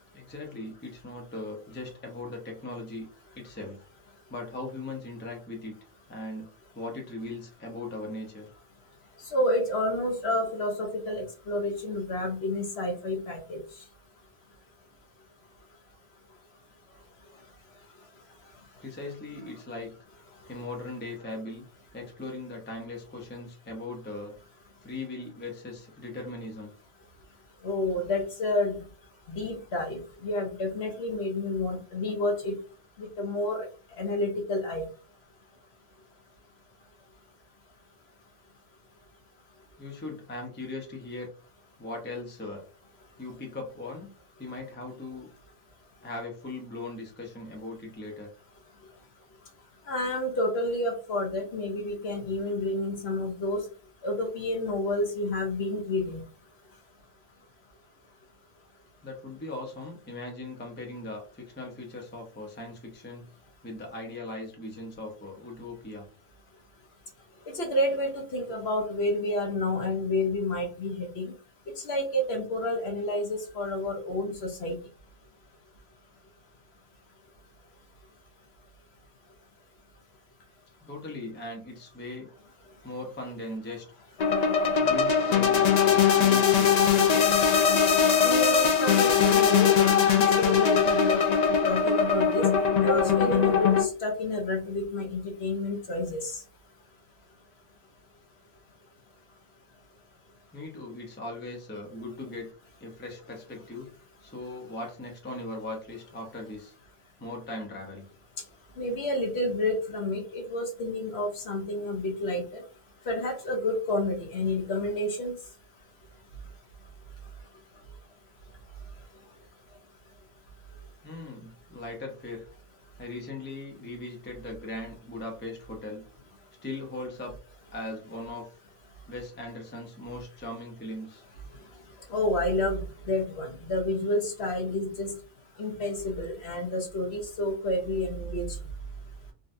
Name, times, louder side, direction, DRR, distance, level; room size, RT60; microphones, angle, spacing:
voice 1, 0.1-3.1 3.4-3.8 4.3-5.8 6.1-6.5 6.7-8.5 16.9-17.5 18.8-19.9 20.5-21.6 21.9-24.4 24.8-26.7 39.8-41.3 41.8-42.6 43.2-44.1 44.4-45.3 46.0-48.3 59.0-63.2 63.6-66.1 80.8-82.3 82.8-83.9 84.8-87.3 100.5-102.5 102.8-103.9 104.2-106.7 107.2-108.0 121.0-122.5 123.0-126.0 126.6-127.4 127.7-128.5 129.1-131.2, left 2 dB, 10° left, 0 dB, 0.6 m, -39 dB
voice 2, 9.3-13.6 27.6-28.8 29.3-32.6 33.0-33.6 33.9-34.8 49.9-53.6 54.0-56.2 67.5-71.3 71.8-74.7 88.2-91.2 91.6-92.5 92.8-96.3 108.8-112.6 113.1-115.3 132.1-135.1 135.6-138.5, left 1 dB, 60° left, 3 dB, 1.0 m, -29 dB
sound 1, 84.2-93.9, left 7 dB, 85° left, 0.3 m, -21 dB
3.8 x 2.2 x 2.6 m, 0.37 s
omnidirectional pair, 1.3 m